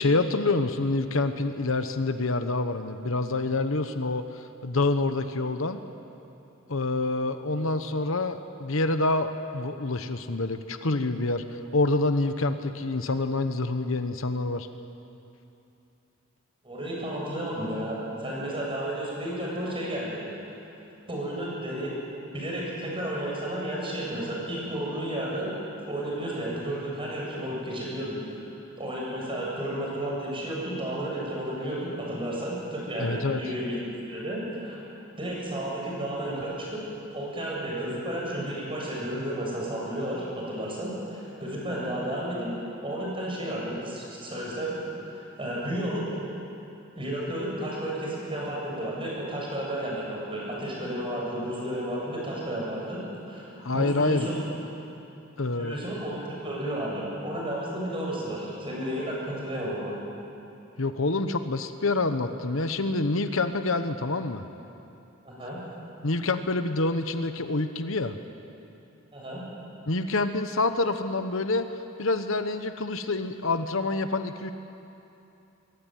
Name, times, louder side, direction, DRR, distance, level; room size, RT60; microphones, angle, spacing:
voice 1, 0.0-5.8 6.7-14.7 33.0-33.4 53.6-54.3 55.4-55.8 60.8-64.4 66.0-68.2 69.9-71.7 72.0-74.5, left 2 dB, 65° left, 9 dB, 1.1 m, -27 dB
voice 2, 16.6-20.2 21.1-21.9 22.3-25.5 25.9-28.2 28.8-33.8 34.1-34.8 35.2-36.8 37.1-42.5 42.8-44.8 45.0-46.1 47.0-54.4 55.6-60.0 65.2-65.6 69.1-69.4, right 1 dB, 25° right, -3 dB, 7.8 m, -32 dB
24.0 x 23.0 x 9.3 m, 2.8 s
head